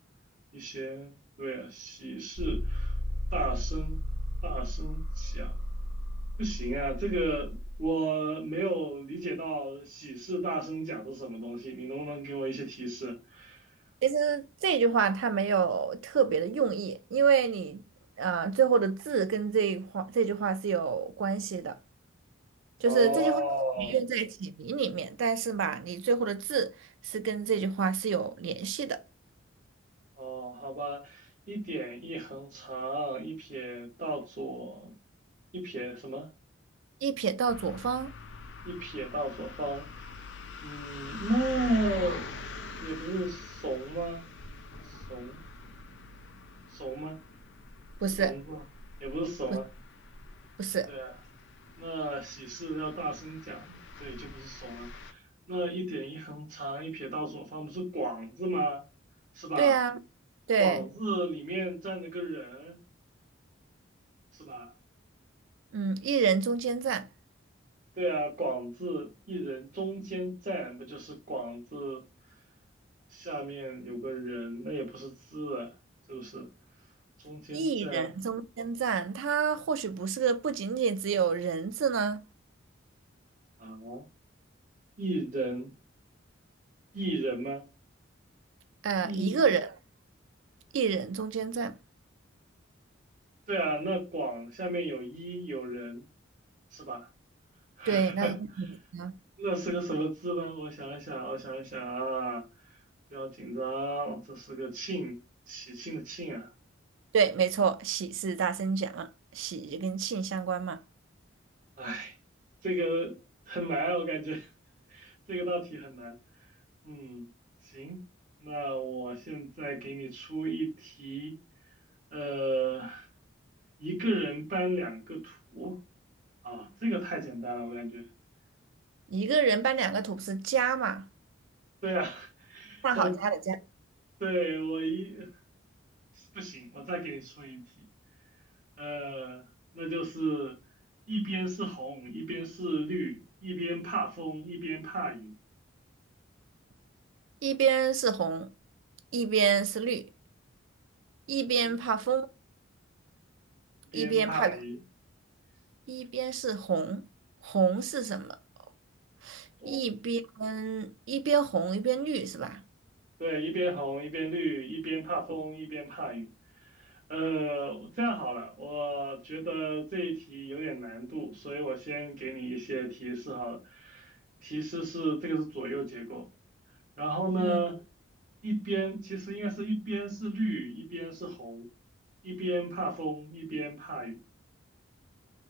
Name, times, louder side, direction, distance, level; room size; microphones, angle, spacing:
voice 1, 0.5-1.1 1.4-3.0 3.3-4.0 4.4-5.6 6.4-13.6 22.8-23.9 30.2-34.9 35.5-36.3 38.6-40.1 40.6-42.2 42.8-44.3 44.8-45.4 46.7-47.2 48.0-48.6 49.0-49.7 50.9-51.1 51.8-55.2 55.5-58.8 59.3-59.7 60.6-62.8 64.3-64.7 68.0-72.0 73.1-75.7 76.1-76.5 77.2-78.1 83.6-84.0 85.0-85.7 86.9-87.6 89.0-89.5 93.5-96.0 96.7-97.1 97.8-98.7 99.4-102.4 103.1-105.2 105.5-106.5 111.8-112.1 112.6-113.1 113.5-114.5 114.9-116.1 116.8-117.3 117.7-118.0 118.4-121.3 122.1-123.1 123.8-125.8 126.4-128.0 131.8-133.2 134.2-135.3 136.3-137.6 138.8-139.4 139.7-140.6 141.1-145.3 153.9-154.7 159.6-159.9 163.2-166.3 166.8-174.2 174.4-176.2 177.0-177.8 178.4-181.7 182.2-184.2, right 2 dB, 40° right, 1.0 m, -34 dB
sound 1, 2.4-7.9, left 1 dB, 30° left, 0.9 m, -33 dB
voice 2, 14.0-17.8 18.2-21.8 22.8-23.4 23.8-26.7 27.0-29.0 37.0-38.1 48.0-48.3 50.6-50.9 59.6-60.0 60.5-60.9 65.7-67.1 77.5-82.2 88.8-89.7 90.7-91.7 97.9-99.2 107.1-109.1 109.3-110.8 129.1-131.0 132.8-133.6 147.4-148.5 149.1-150.1 151.3-152.3 153.9-154.5 155.9-157.0 157.4-158.4 159.2-162.6 177.4-177.6, right 6 dB, 80° right, 0.4 m, -28 dB
sound 2, 37.5-55.1, left 4 dB, 65° left, 0.5 m, -45 dB
3.5 x 3.1 x 2.4 m
head